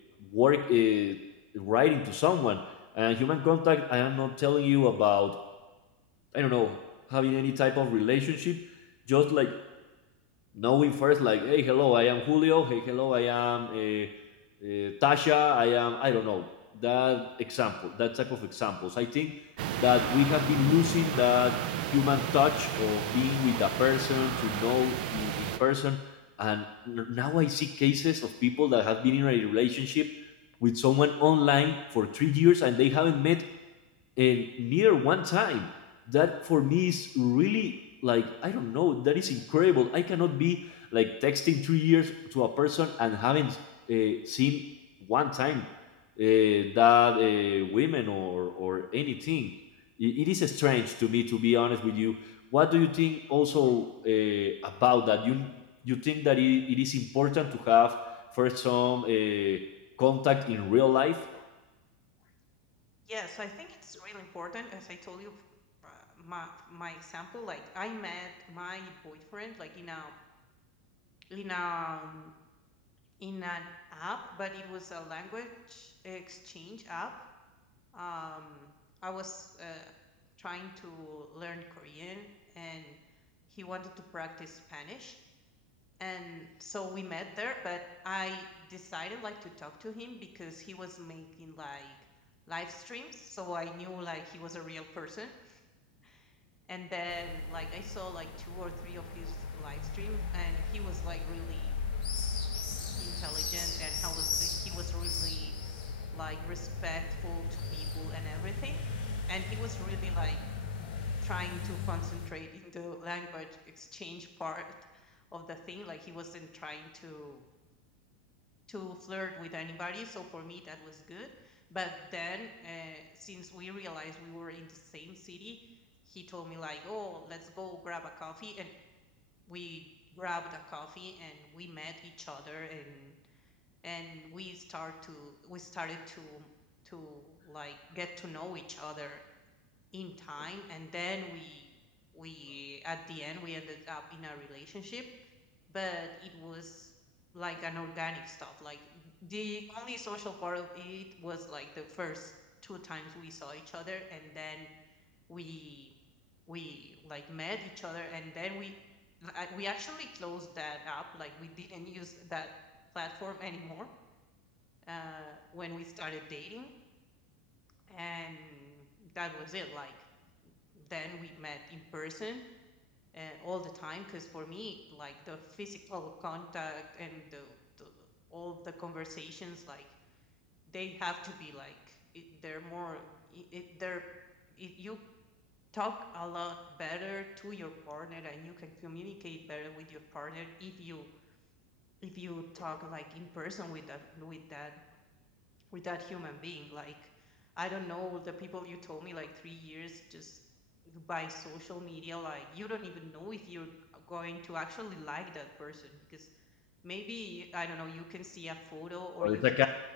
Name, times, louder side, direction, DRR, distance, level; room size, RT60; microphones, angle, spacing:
voice 1, 0.3-1.2 1.5-2.6 2.9-5.3 6.3-6.8 7.1-8.6 9.1-9.5 10.5-14.1 14.6-16.4 16.7-19.3 19.8-21.6 21.9-26.0 26.4-30.1 30.6-33.4 34.2-35.7 36.1-37.7 38.0-43.6 43.9-44.6 45.1-45.7 46.2-49.5 50.0-55.5 55.8-58.0 58.3-59.6 60.0-61.4 209.2-209.7, left 12 dB, 45° left, 10 dB, 0.3 m, -26 dB
sound 1, 19.6-25.6, right 12 dB, 65° right, 0.5 m, -33 dB
voice 2, 63.1-65.3 65.8-70.1 71.3-72.3 73.2-77.1 77.9-78.7 79.0-79.9 80.4-82.3 82.5-83.0 83.5-85.2 86.0-92.0 92.5-95.6 96.0-96.3 96.7-101.7 103.0-105.5 106.1-110.4 111.2-114.6 114.9-117.4 118.7-125.6 126.1-128.7 129.5-133.2 133.8-136.5 136.8-139.2 139.9-141.8 142.1-145.1 145.7-146.9 147.3-152.3 152.6-154.7 155.3-155.9 156.5-158.7 159.2-162.5 162.9-163.9 164.9-166.7 167.9-169.9 170.7-172.4 173.1-178.1 178.3-179.9 180.7-184.0 184.6-185.0 185.7-191.1 192.0-194.7 195.7-197.0 197.3-200.4 200.9-206.3 206.8-209.7, left 3 dB, 10° left, 6 dB, 0.7 m, -44 dB
sound 2, 97.1-112.3, left 5 dB, 70° left, 0.9 m, -36 dB
8.5 x 5.3 x 6.4 m, 1.2 s
supercardioid pair, 155°, 5 cm